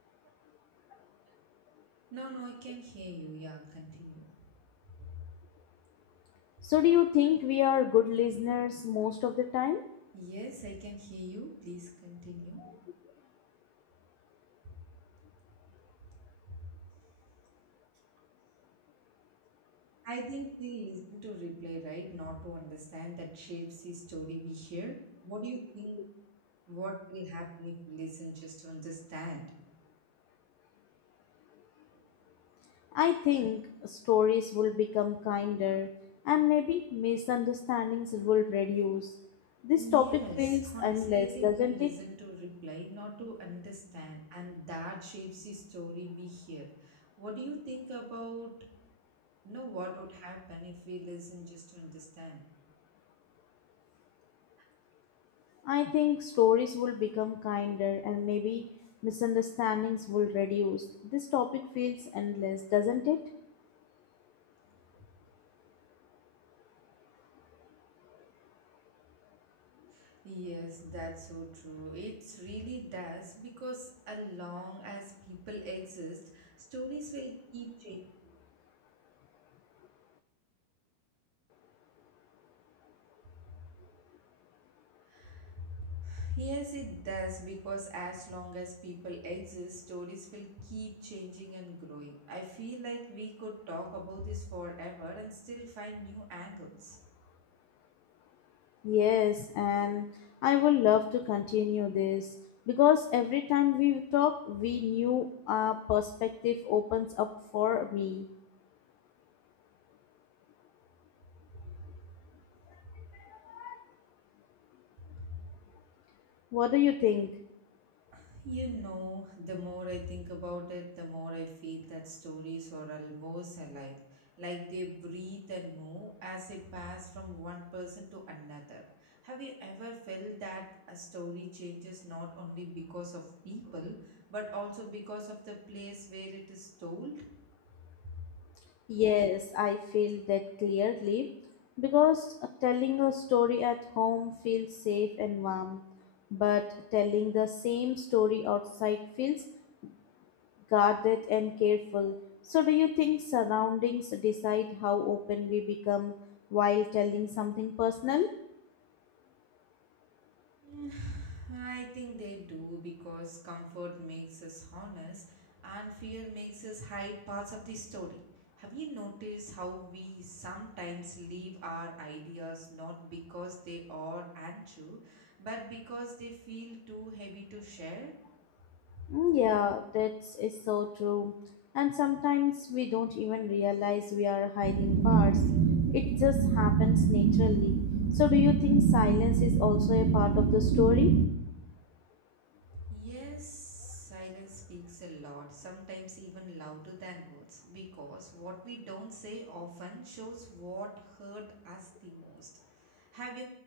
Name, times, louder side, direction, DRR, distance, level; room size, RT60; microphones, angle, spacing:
voice 1, 2.1-4.3 10.1-12.6 16.5-16.6 20.0-24.9 25.2-26.0 26.7-29.5 31.9-32.1 39.8-48.5 49.4-52.4 69.9-78.3 85.1-97.0 111.6-111.7 115.2-115.3 118.1-137.2 138.0-138.1 160.6-178.1 179.0-179.1 192.7-203.4, right 1 dB, 50° right, 0 dB, 3.2 m, -42 dB
voice 2, 6.6-9.8 32.9-35.9 36.3-39.1 39.6-40.1 40.4-41.9 55.7-58.7 59.0-63.2 98.8-100.1 100.4-102.3 102.7-108.3 113.1-113.8 116.5-117.3 138.9-141.3 141.8-145.8 146.3-146.7 146.9-149.4 149.8-149.9 150.7-156.1 156.5-158.3 179.1-181.3 181.8-185.4 185.9-187.8 188.1-191.2, left 11 dB, 85° left, 8 dB, 2.0 m, -28 dB
sound 1, 184.6-191.3, right 6 dB, 80° right, 3.1 m, -25 dB
23.5 x 8.4 x 5.1 m, 0.77 s
omnidirectional pair, 5.0 m